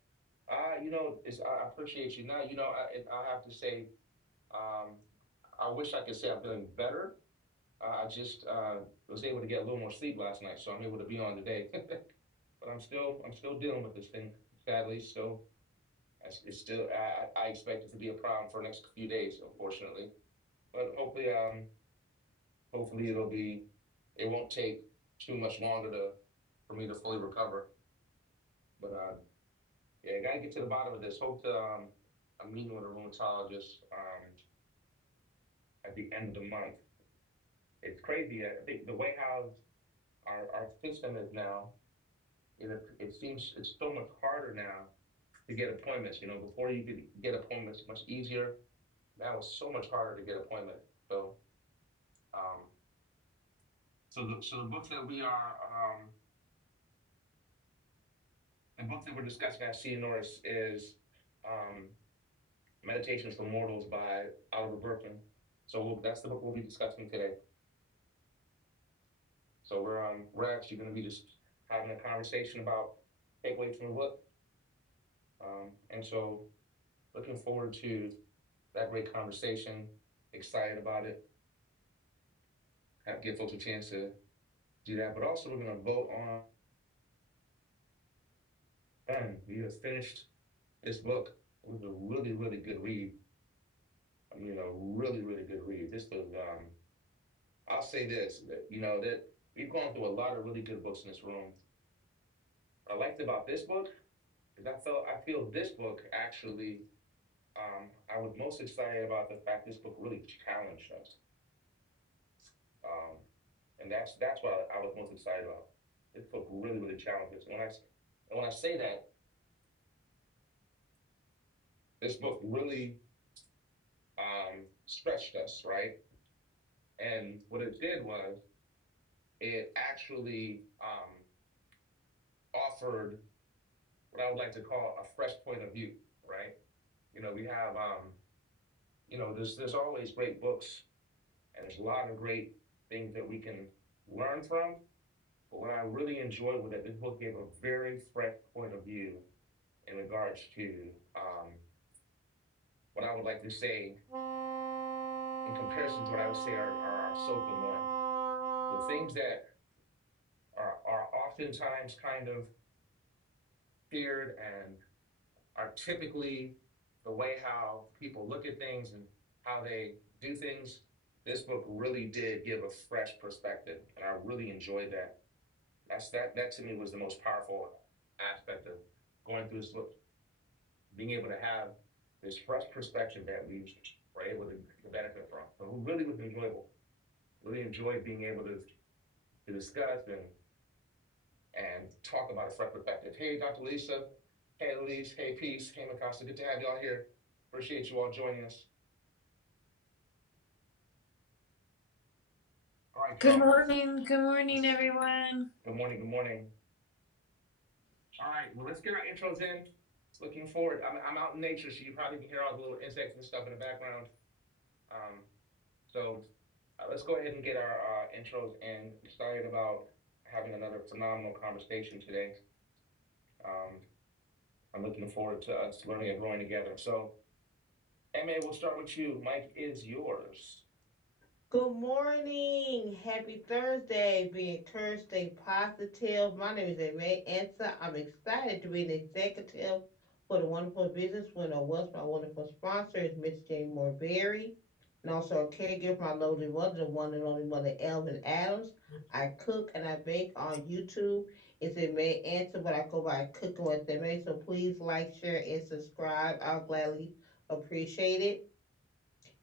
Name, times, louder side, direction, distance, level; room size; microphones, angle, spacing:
voice 1, 0.5-3.8 4.5-5.0 5.6-7.1 7.8-11.6 12.6-14.3 14.7-15.4 16.2-18.7 19.0-20.1 20.7-21.6 22.7-23.6 24.2-24.7 25.2-26.1 26.7-27.6 28.8-29.2 30.0-31.9 32.4-34.3 35.8-36.7 38.0-39.5 40.2-41.7 42.6-44.8 45.5-48.5 49.2-50.8 51.1-51.3 52.3-52.6 54.1-56.1 58.8-60.9 61.4-61.9 62.8-65.2 65.7-67.3 69.6-71.2 71.7-72.9 73.4-74.1 75.4-76.4 77.1-78.1 78.7-79.8 80.3-81.1 83.0-84.1 84.8-86.4 89.1-90.2 90.8-91.2 91.6-93.1 94.3-96.7 97.7-99.2 99.6-101.5 102.9-104.0 104.6-106.8 107.5-111.1 112.8-113.2 113.8-115.6 116.3-117.8 118.3-119.0 122.0-122.9 124.2-125.9 127.0-128.4 129.4-131.2 132.5-133.2 134.1-135.9 136.2-136.5 137.1-138.1 139.1-140.8 141.5-142.4 142.9-143.7 144.1-144.8 145.5-149.2 149.9-151.6 152.9-153.9 155.5-157.9 158.7-159.4 160.5-162.4 163.9-164.7 165.5-166.5 167.0-169.0 169.4-169.9 170.2-170.8 171.3-175.1 175.9-177.7 178.2-178.8 179.2-179.8 180.9-181.7 182.2-183.7 184.1-186.6 187.4-188.6 189.5-190.3 191.5-194.0 194.6-197.0 197.5-198.6 202.9-203.4 204.6-204.7 205.6-206.5 208.1-209.7 210.2-214.0 214.9-215.2 215.9-216.2 216.8-219.8 220.2-222.3 223.4-223.8 224.7-227.1 228.1-230.6, equal, 40° right, 1.0 m, -38 dB
Wind instrument woodwind instrument, 154.1-159.2, right 7 dB, 15° right, 0.3 m, -37 dB
voice 2, 203.2-205.5, left 3 dB, 55° left, 0.4 m, -27 dB
voice 3, 231.5-239.8 240.3-244.5 245.0-248.7 249.1-257.1 257.5-258.3, left 1 dB, 15° left, 0.8 m, -34 dB
2.5 x 2.5 x 3.1 m
head